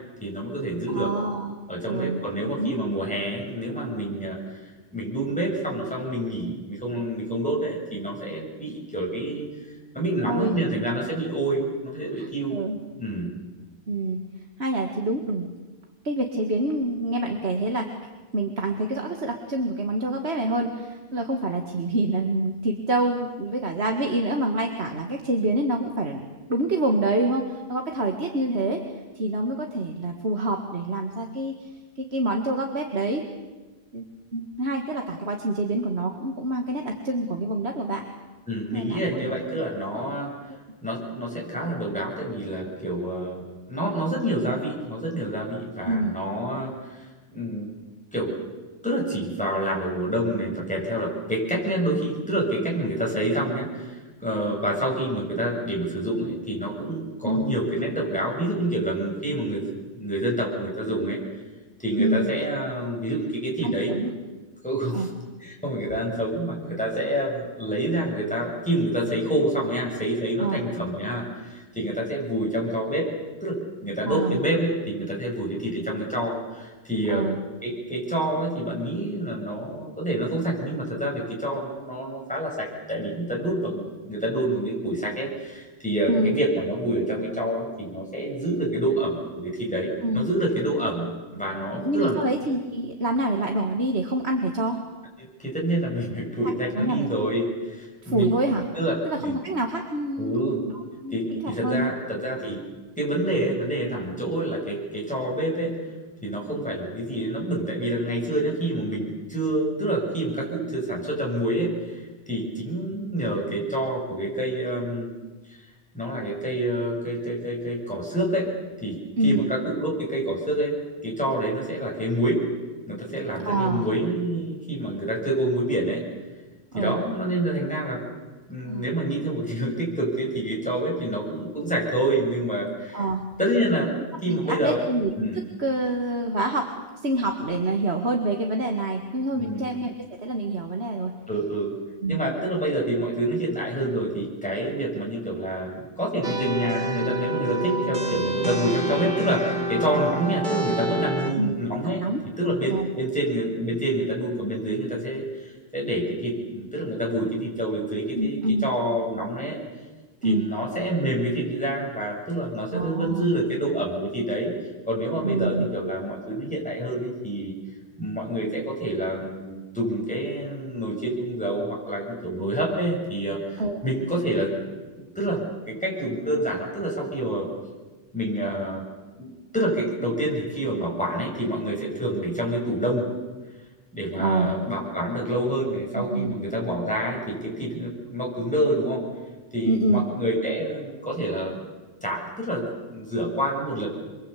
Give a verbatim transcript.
thì nó mới có thể giữ được Ờ, ở trong bếp. Còn nếu mà khi mà mùa hè ấy, nếu mà mình, à, mình đun bếp xong xong mình nghỉ, mình không mình không đốt ấy, thì nó sẽ bị, kiểu, cái nó bị nóng ấy, Ôi. nên là thành ra nó sẽ bị ôi, nó sẽ bị thiu. Ừ. Ừm. Ừm, hay nhỉ, thì đúng, đúng. Cái việc chế biến nghe bạn kể thế là mình càng thấy cái rõ cái sự đặc trưng của cái món trâu gác bếp này hơn. Tức là không phải là chỉ vì là thịt trâu với cả gia vị nữa, mà ngay cả là cách chế biến ấy nó cũng phải là đúng cái vùng đấy, đúng không? Nó có cái thời tiết như thế thì nó mới có thể là phù hợp để làm ra cái cái cái món trâu gác bếp đấy. Ừm, ừm, hay, tức là cả cái quá trình chế biến của nó cũng cũng mang cái nét đặc trưng của cái vùng đất của bạn. Ừm, mình Nghe nghĩ là bạn như vậy, tức là nó nó nó sẽ khá là độc đáo tại vì là, kiểu, ờ, nó nó rất nhiều gia vị, nó rất nhiều gia vị và Ừm. nó, ừm, kiểu, tức là chỉ vào làm vào mùa đông này và kèm theo là cái cách nhá, đôi khi tức là cái cách mà người ta sấy xong nhá, ờ, và sau khi mà người ta để mà sử dụng ấy, thì nó cũng có Ừm. nhiều cái nét độc đáo. Ví dụ như, kiểu là, khi mà người d người dân tộc người ta dùng ấy, thì người ta Ừm. sẽ, a, ví dụ cái cái thịt Ăn đấy sống à? không không Ờ. không phải người ta ăn sống mà người ta sẽ lấy ra người ta khi mà người ta sấy khô xong nha, sấy sấy nó Ờ. thành phẩm nha, thì người ta sẽ vùi trong tro bếp. Tức là người ta đốt cái À. bếp ấy, thì người ta sẽ vùi cái thịt ở trong cái tro. Thì, ờ, Ờ. cái cái tro ấy thì bạn nghĩ là nó có thể nó không sạch, nhưng mà thật ra thì cái tro nó nó nó khá là sạch, tại vì người ta đút vào người ta đun vào cái củi sạch ấy. Thì, ờ, cái Ừm. việc mà nó vùi ở trong cái tro ấy, thì nó sẽ giữ được cái độ ẩm của cái thịt đấy, nó Ừm. giữ được cái độ ẩm và nó Nhưng tức mà là sau đấy thì làm nào để loại bỏ đi để không ăn phải tro? À, thì thì tất nhiên là mình phải phủi Hay sạch nó hay là đi mình rồi. phủi Mình thôi hả? tức là Tức là không có cách nào khác, ừm, ừ, nó thì kỹ thì thuật thật hơn? ra thật ra thì cái vấn đề ấy, vấn đề nằm ở chỗ là cái cái tro bếp ấy, thì nó không phải là cái gì đấy nó bẩn. Tại vì là ngày xưa nhá, khi mà mình chưa tức là khi mà các cụ chưa sản xuất ra muối ấy, thì chính nhờ cái tro của cái cây, ơm, nó là cái cây, ơ, cây cây cây cây cỏ xước ấy, thì khi mà Ừm. các cụ đốt cái cây cỏ xước ấy, cái tro đấy nó sẽ là cái muối, người ta sẽ làm ra cái Ờ. muối khi mà người ta chưa có muối biển ấy. Thì Ừ. đó, nó nên là thành ra là, ừm, nếu mà nghĩ theo một cái hướng tích cực ấy, thì cái tro bếp thì nó cũng cũng sạch thôi. Nhưng mà Ờ, tất nhiên là cũng có khi thể mà bây update giờ thêm về kiến ừm. thức, ơ, hóa học, sinh học để mà hiểu hơn về cái vấn đề này. Nhưng thôi mình che Ừm. nghe bạn chia sẻ thế là mình hiểu vấn đề rồi. Ừ, ừ. Nhưng Ừm. mà tức là bây giờ thì mọi thứ nó hiện đại hơn rồi, thì cái việc mà, như kiểu là, có thể tùy từng nhà, người ta nếu mà người ta thích theo cái kiểu là người ta vùi trong tro bếp, tức là cái tro nóng nha, tức là người ta vẫn đang đun nóng Đang ấy, nóng. thì tức là bên Rồi. bên trên người bên trên người ta đun, còn bên dưới người ta sẽ sẽ để cái thịt, ừm, tức là người ta vùi cái thịt trâu lên dưới cái Ừm, cái cái ừm. tro nóng đấy ấy, thì Ừm. nó sẽ mềm cái thịt đi ra và tức là nó sẽ vẫn vẫn giữ được Ờ. cái độ ẩm của cái thịt đấy. Còn nếu mà bây giờ, Ừm. như kiểu là, mọi thứ nó hiện đại hơn ấy, thì mọi người sẽ có thể là dùng cái nồi chiên không dầu hoặc là, như kiểu, nồi hấp ấy, thì, ờ, Ừ. mình có thể là tức là cái cách dùng đơn giản lắm. Tức là sau khi mà mình, ờ tức là cái đầu tiên thì khi mà bảo quản ấy, thì mọi người sẽ thường để trong cái tủ đông để Ờ. mà bảo quản được lâu hơn này. Sau khi Ừm. mà người ta bỏ ra ấy, thì cái thịt nó nó cứng đơ, đúng không? Ừm, Thì ừm. mọi người sẽ có thể là chả tức là rửa qua nó một lần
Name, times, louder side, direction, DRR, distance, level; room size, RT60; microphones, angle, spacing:
voice 1, 0.2-1.1 1.7-4.6 4.9-9.4 9.9-12.6 13.0-13.3 38.5-40.3 40.8-47.7 48.1-48.4 48.8-59.7 59.9-61.2 61.8-63.9 64.6-65.1 65.4-73.1 73.4-77.3 77.6-92.2 95.2-98.3 98.7-99.3 100.2-100.6 101.1-102.6 103.0-105.7 106.2-115.1 115.5-115.6 115.9-118.5 118.8-119.0 119.2-120.8 121.0-122.4 122.9-126.0 126.7-128.0 128.5-133.0 133.4-133.9 134.2-134.8 135.1-135.4 139.3-139.7 141.3-141.7 142.1-152.1 152.4-159.6 160.2-164.5 164.9-167.5 168.0-174.5 175.0-177.5 178.1-178.8 179.2-183.1 183.9-189.0 189.5-191.6 192.0-193.9, right 1 dB, 5° left, -3 dB, 7.6 m, -27 dB
voice 2, 0.9-1.5 1.8-2.2 2.6-2.7 10.3-10.6 12.2-12.8 13.9-14.2 14.6-15.5 16.0-17.9 18.3-26.2 26.5-28.8 29.2-31.7 32.0-33.2 33.9-34.0 34.3-38.0 38.7-39.3 39.9-40.0 45.9-46.1 57.2-57.4 62.0-62.3 63.6-64.1 64.9-65.1 70.4-70.6 74.1-74.4 77.1-77.4 86.1-86.3 90.0-90.2 91.8-94.8 96.8-97.3 98.0-98.7 99.0-100.5 101.0-101.9 119.2-119.4 123.4-123.9 126.7-127.0 128.7-128.8 132.9-133.2 134.3-135.3 135.6-136.7 137.0-139.9 140.2-141.1 142.0-142.2 151.4-151.5 151.8-152.2 152.7-152.9 158.1-158.7 160.2-160.5 162.7-163.3 165.2-165.7 173.6-173.8 184.2-184.5 185.9-186.4 189.7-190.0, right 2 dB, 80° right, 3 dB, 2.2 m, -26 dB
sound 1, 146.2-151.3, right 1 dB, 45° right, 2.4 m, -27 dB
28.5 x 23.0 x 8.5 m, 1.2 s
omnidirectional pair, 1.1 m